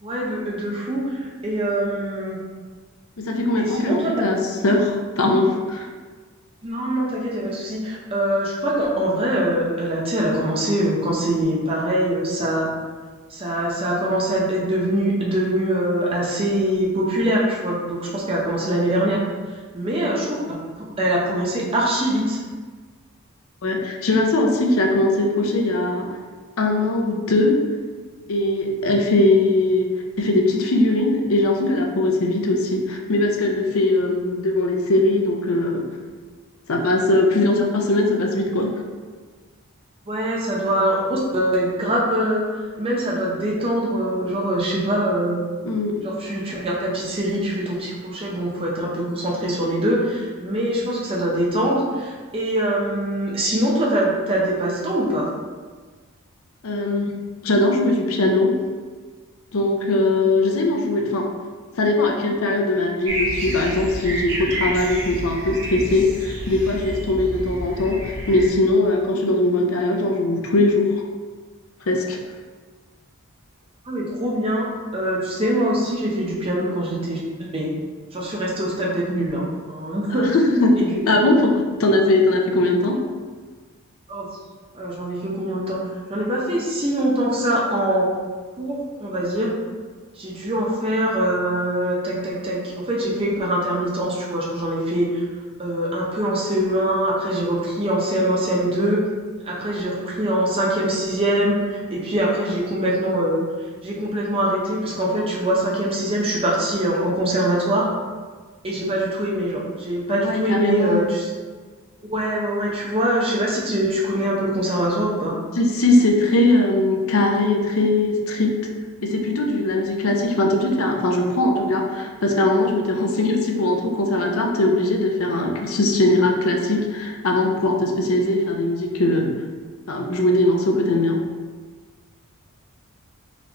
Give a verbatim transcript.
Ouais, de de fou et hem Mais ça fait combien et de temps sinon toi, que tu ta as sœur? Pardon. Non, non, t'inquiète, il y a pas de souci. Heu, je crois qu'en en vrai, heu, elle a tu sais, elle a commencé, heu, quand c'est pareil, heu, ça ça ça a commencé à être devenu devenu, heu, assez populaire, tu vois? Donc je pense qu'elle a commencé l'année dernière. Mais heu, je trouve bah, elle a progressé archi vite. Ouais, j'ai ma sœur aussi qui a commencé le crochet il y a un an ou deux et elle fait elle fait des petites figurines et j'ai l'impression qu'elle a progressé vite aussi. Mais parce qu'elle le fait, heu, devant les séries donc heu, ça passe, heu, plusieurs heures par semaine, ça passe vite, quoi. Ouais, ça doit en gros, ça doit être grave, heu, même ça doit te détendre, heu, genre, heu, je sais pas, heu, Mmh. genre tu tu regardes ta petite série, tu fais ton petit crochet, bon, faut être un peu concentré sur les deux, mais je pense que ça doit détendre et hem, sinon toi, tu as tu as des passe-temps ou pas? Hem, j'adore jouer du piano, donc heu, j'essaie d'en jouer enfin, ça dépend à quelle période de ma vie je suis. Par exemple, si j'ai trop de travail et que je me sens un peu stressée, des fois je laisse tomber de temps en temps, mais sinon, heu, quand je suis dans une bonne période, j'en joue tous les jours, presque. Ah mais trop bien! Heu, tu sais, moi aussi j'ai fait du piano quand j'étais jeune, mais j'en suis restée au stade d'être nulle, hein. Et du Ah bon? coup Pour tu en as fait tu en as fait combien de temps? Oh, heu, j'en ai fait combien de temps? J'en ai pas fait si longtemps que ça en cours, on va dire. J'ai dû en faire, heu, tac, tac, tac. En fait, j'ai fait par intermittence, tu vois? Genre j'en ai fait, heu, un peu en C E un, après j'ai repris en C M un, C M deux, après j'ai repris en cinquième, sixième et puis après j'ai complètement, heu, j'ai complètement arrêté parce qu'en fait, tu vois, cinquième, sixième, je suis partie en en conservatoire et j'ai pas du tout aimé, genre. J'ai pas du Ouais, tout aimé, heu, tu carrément. s ouais, ouais, ouais, tu vois? Je sais pas si tu tu connais un peu le conservatoire ou pas? Si, si, c'est très, hem, carré, très strict et c'est plutôt du de la musique classique. Enfin, tu es obligé de faire enfin, je crois en tout cas, parce qu'à un moment je m'étais renseignée aussi pour entrer au conservatoire, tu es obligé de faire un cursus général classique avant de pouvoir te spécialiser et faire des musiques, heu, enfin, jouer des morceaux que tu aimes bien.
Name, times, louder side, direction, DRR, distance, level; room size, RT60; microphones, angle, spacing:
voice 1, 0.0-2.4 3.6-4.3 6.6-12.7 13.3-19.2 19.7-22.4 40.0-42.5 42.8-45.4 46.0-55.3 73.8-74.7 74.9-77.7 78.1-80.3 80.8-81.5 84.1-84.3 84.7-88.1 88.6-89.5 90.2-95.2 95.6-99.0 99.4-103.4 103.8-107.9 108.6-111.2 112.1-115.3, right 1 dB, 25° right, -3 dB, 0.7 m, -23 dB
voice 2, 3.2-5.9 23.6-26.1 26.6-27.6 28.3-29.9 30.2-35.8 36.7-38.7 45.6-45.9 56.6-57.0 57.4-58.6 59.5-61.3 61.8-70.9 71.9-72.2 80.1-81.5 81.8-83.0 110.1-111.0 115.6-118.6 119.0-129.3 129.9-131.2, left 2 dB, 75° left, 2 dB, 0.6 m, -20 dB
sound 1, 63.0-68.5, right 1 dB, 75° right, 1.0 m, -29 dB
4.1 x 3.2 x 2.9 m, 1.4 s
head